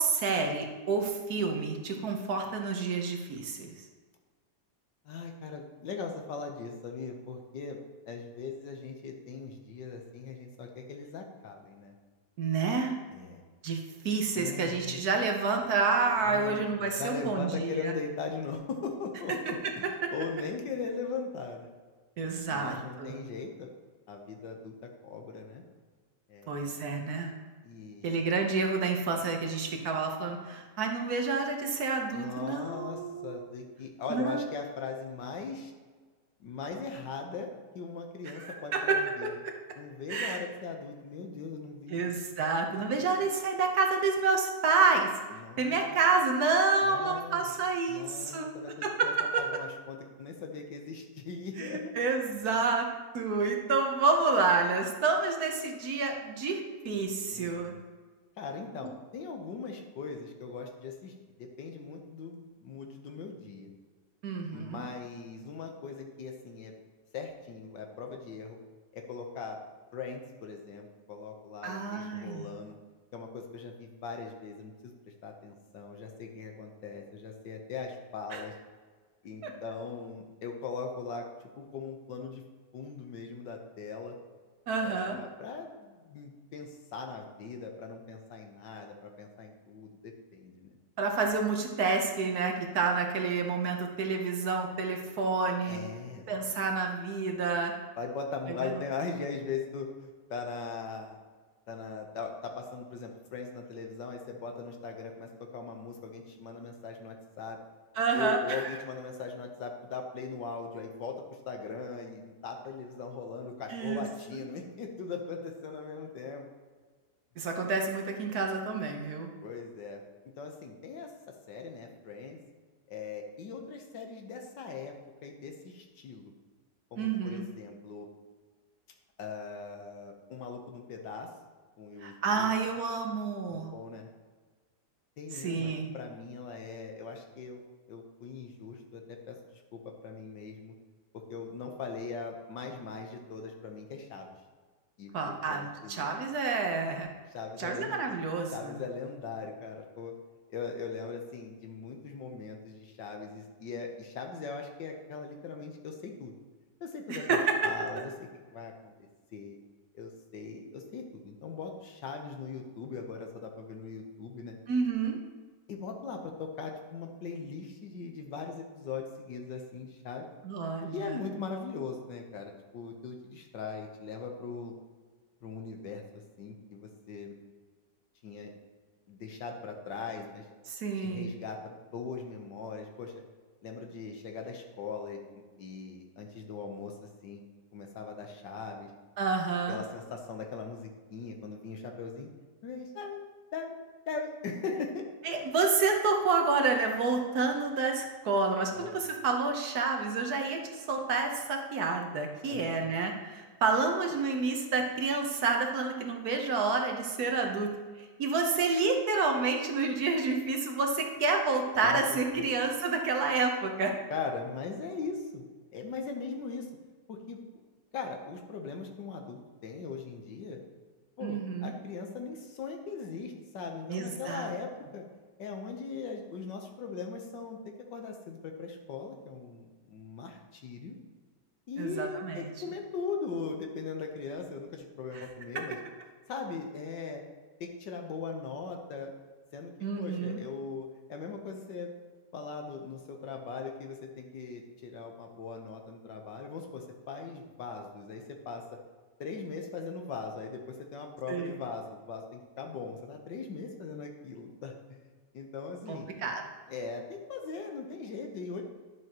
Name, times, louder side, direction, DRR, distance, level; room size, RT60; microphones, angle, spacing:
voice 1, 0.0-3.7 12.4-12.9 13.6-13.8 14.0-17.9 22.2-23.2 26.5-27.3 28.0-33.5 34.1-34.5 38.2-39.3 40.1-40.4 41.9-45.1 45.6-48.5 48.8-49.4 51.6-52.9 53.1-57.7 64.2-64.8 71.6-72.5 78.3-78.4 79.4-79.5 84.7-85.2 91.0-95.8 96.3-97.7 98.6-98.7 108.0-108.8 113.7-114.1 114.3-114.4 117.4-119.3 127.0-127.5 132.0-133.7 135.3-135.9 145.1-147.1 147.6-148.8 157.1-157.5 164.7-165.2 170.4-171.2 180.7-181.3 189.2-189.8 195.2-207.7 208.0-213.9 221.2-221.7 223.9-224.5 231.8-232.5 235.1-235.3 239.8-240.4 251.3-251.5 255.9-256.4, right 4 dB, 65° right, 3 dB, 1.4 m, -29 dB
voice 2, 5.0-7.8 8.1-11.9 13.1-13.4 14.3-15.2 16.2-19.8 20.1-21.7 22.5-23.7 24.1-25.6 26.3-26.8 27.6-28.3 32.1-35.7 36.4-39.3 39.8-42.0 43.0-43.1 45.3-46.0 46.8-47.5 47.9-51.9 57.3-57.8 58.4-61.1 61.4-63.7 64.5-66.7 67.1-68.6 68.9-69.6 69.9-72.8 73.1-74.9 75.2-78.5 79.2-81.3 81.6-82.4 82.7-84.2 84.8-90.7 95.6-96.6 98.0-101.2 101.7-107.6 108.1-116.5 119.4-120.0 120.4-122.4 122.9-124.9 125.2-126.3 126.9-128.1 129.2-131.3 131.8-132.5 133.5-134.1 135.2-137.6 137.9-140.7 141.3-144.3 145.0-146.1 147.3-148.0 148.5-150.1 150.5-156.3 156.8-158.9 159.3-159.6 159.9-164.6 165.7-170.2 170.9-174.7 175.4-177.4 178.2-178.5 179.1-180.5 181.0-183.1 183.6-186.9 187.2-187.4 187.7-188.9 189.7-192.3 192.6-193.2 193.5-193.8 194.1-195.0 198.7-198.9 202.4-202.9 211.8-212.5 214.1-215.4 215.7-216.7 217.1-217.4 217.9-220.6 221.2-225.0 225.4-231.0 231.7-235.8 236.3-237.2 237.6-239.1 239.5-241.9 242.3-248.6 249.2-255.1 255.3-256.1 256.7-258.6, left 5 dB, 85° left, 3 dB, 1.6 m, -40 dB
11.0 x 6.3 x 3.0 m, 1.4 s
omnidirectional pair, 1.9 m